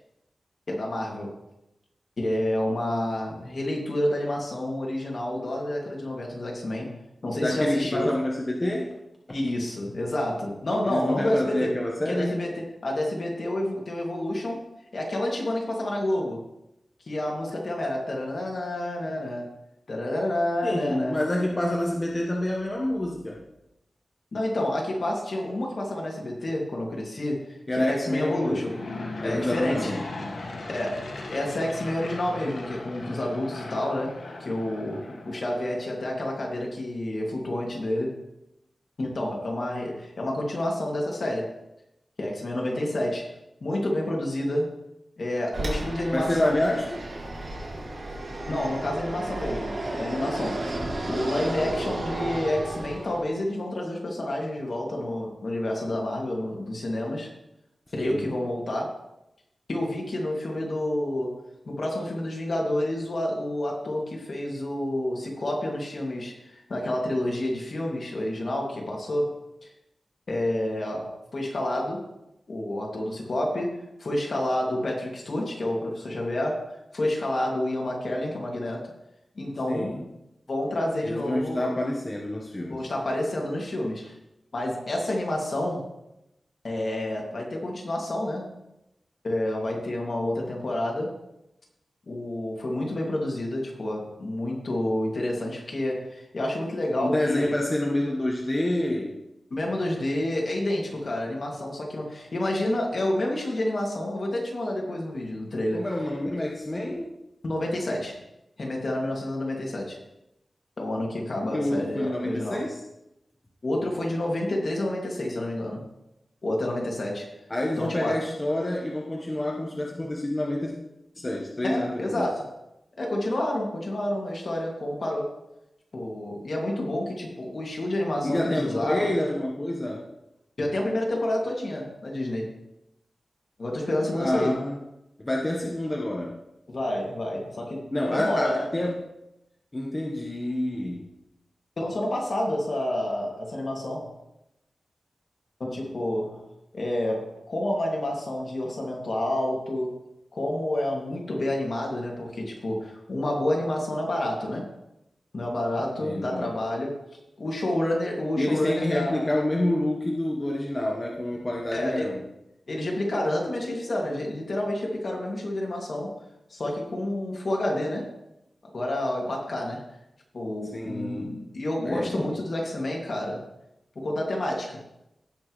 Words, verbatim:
que é da Marvel, que é uma releitura da animação original lá da década de noventa dos X-Men. Não sei se você já assistiu. Daquele que passava no S B T? Isso, exato. Não, não, não do S B T. Que é da S B T. A da S B T tem o Evolution, é aquela antigona que passava na Globo, que a música tema era... Sim, mas a que passa no S B T também é a mesma música. Não, então, a que passa, tinha uma que passava no S B T, quando eu cresci, que era X-Men Evolution. É diferente. É, essa é a X-Men original mesmo, que é com os adultos e tal, né? Que o, o Xavier tinha até aquela cadeira que é flutuante dele. Então, é uma, é uma continuação dessa série, que é X-Men noventa e sete. Muito bem produzida. É um estilo de animação. Vai ser live action? Não, no caso é animação mesmo. É animação. O live action de X-Men, talvez eles vão trazer os personagens de volta no, no universo da Marvel, no, nos cinemas. Creio que vão voltar. Eu vi que no filme do... No próximo filme dos Vingadores, o, o ator que fez o Ciclope nos filmes, naquela trilogia de filmes original que passou, é, foi escalado, o ator do Ciclope, foi escalado o Patrick Stewart, que é o Professor Xavier, foi escalado o Ian McKellen, que é o Magneto. Então, sim, vão trazer de novo... Vão estar aparecendo nos filmes. Vão estar aparecendo nos filmes. Mas essa animação é, vai ter continuação, né? É, vai ter uma outra temporada. O, foi muito bem produzida, tipo, muito interessante, porque eu acho muito legal. O desenho que... vai ser no mesmo dois D? Mesmo dois D, é idêntico, cara, a animação, só que... Imagina, é o mesmo estilo de animação, eu vou até te mandar depois no vídeo, do trailer. Como era o nome do X-Men? noventa e sete, remetendo a mil novecentos e noventa e sete. É o ano que acaba a série. Foi em noventa e seis? O outro foi de noventa e três a noventa e seis, se eu não me engano. O outro é noventa e sete. Aí eles então, vão tipo, pegar a história e vão continuar como se tivesse acontecido em noventa e sete. três é, anos. Exato. É, continuaram, continuaram a história como parou. Tipo, e é muito bom que, tipo, o estilo de animação... E já tem trailer, alguma coisa? Já tem a primeira temporada todinha na Disney. Agora tô esperando a segunda ah, sair. Vai ter a segunda agora. Vai, vai. Só que... Não, vai ah, tem... Entendi. Lançou ano passado essa, essa animação. Então, tipo, é, como é uma animação de orçamento alto, como é muito bem animado, né? Porque, tipo, uma boa animação não é barato, né? Não é barato, sim, dá trabalho. O showrunner... O eles showrunner têm que replicar o mesmo look do, do original, né? Com qualidade é, melhor. Eles replicaram exatamente o que eles fizeram. Eles literalmente replicaram o mesmo estilo de animação, só que com Full H D, né? Agora é quatro K, né? Tipo, sim. E eu é. gosto muito dos X-Men, cara, por conta da temática.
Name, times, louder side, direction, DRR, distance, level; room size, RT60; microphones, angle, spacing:
voice 1, 0.7-1.3 2.2-8.1 9.3-11.7 12.1-14.6 14.9-16.4 17.1-19.5 19.9-21.2 24.3-28.7 29.2-29.9 30.7-34.1 34.4-35.0 35.2-38.2 39.0-41.5 42.2-43.3 43.6-44.7 45.2-46.6 48.5-50.6 51.1-57.3 57.9-59.0 59.7-61.3 61.7-69.4 69.6-69.7 70.3-72.1 72.5-76.6 76.9-78.9 79.4-80.0 80.5-81.7 82.7-84.1 84.5-85.8 86.6-88.5 89.2-91.1 92.1-97.5 99.5-105.9 107.4-108.2 108.6-110.0 110.8-112.6 113.6-115.8 116.4-117.3 117.8-118.2 121.6-122.5 123.0-125.3 125.9-129.1 130.6-132.5 133.6-134.6 136.7-138.6 141.8-144.1 145.6-146.4 146.7-149.9 150.3-154.7 155.3-157.0 157.4-159.3 161.7-162.2 162.7-166.1 166.5-168.1 168.7-169.8 170.3-173.4 174.0-174.8, left 1 dB, 55° left, -1 dB, 2.4 m, -29 dB
voice 2, 7.4-8.9 10.8-12.4 20.6-23.4 27.7-28.6 29.2-30.0 35.0-35.2 46.1-47.0 58.0-58.3 79.7-80.0 81.0-82.8 97.0-99.2 105.7-107.1 111.4-112.7 117.5-120.7 121.1-122.2 128.2-130.0 134.1-134.8 135.2-136.4 137.9-138.9 139.7-141.1 155.8-156.5 158.4-162.2 170.7-171.3 171.8-172.4, left 1 dB, 25° left, -2 dB, 1.2 m, -28 dB
Aircraft / Engine, 28.0-36.0, left 2 dB, 85° left, 1.5 m, -38 dB
Fixed-wing aircraft airplane, 45.5-53.3, right 1 dB, 65° right, 2.5 m, -33 dB
17.0 x 5.9 x 3.2 m, 0.88 s
wide cardioid pair, 110°, 0 cm